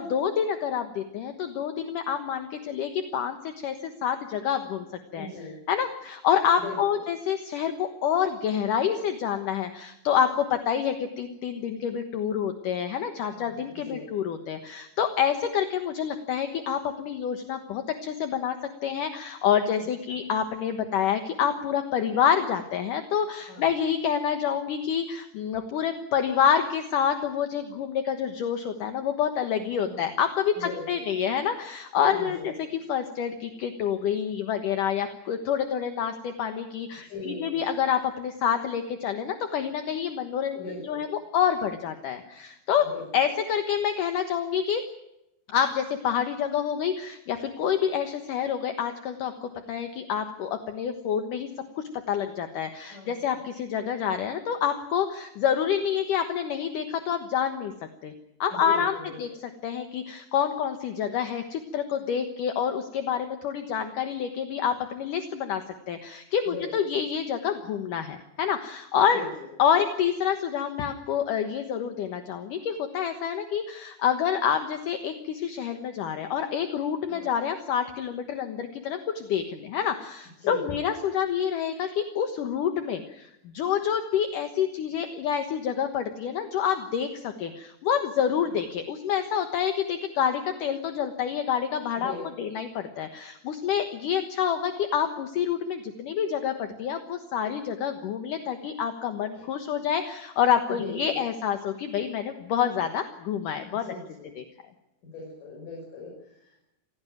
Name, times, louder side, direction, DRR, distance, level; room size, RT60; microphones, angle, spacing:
voice 1, 0.0-4.9 5.1-5.3 5.7-40.6 40.9-41.1 41.3-44.8 45.5-51.5 51.8-57.7 58.0-58.1 58.4-58.9 59.2-59.3 59.6-65.6 65.9-69.2 69.6-92.1 92.4-103.9 104.4-104.5, left 8 dB, 65° left, 7 dB, 2.2 m, -27 dB
voice 2, 5.2-5.6 6.6-7.0 13.3-14.1 20.1-20.2 23.5-23.7 29.8-30.1 30.6-30.8 32.1-32.5 37.0-37.5 40.6-41.0 42.8-43.0 52.9-53.3 58.6-59.2 66.5-66.7 69.1-69.5 77.1-77.4 80.4-80.7 88.4-88.6 91.9-92.5 99.3-99.4 100.7-101.2 103.8-104.3 105.1-106.7, left 3 dB, 45° left, -2 dB, 7.5 m, -39 dB
26.5 x 17.0 x 9.4 m, 0.87 s
omnidirectional pair, 5.4 m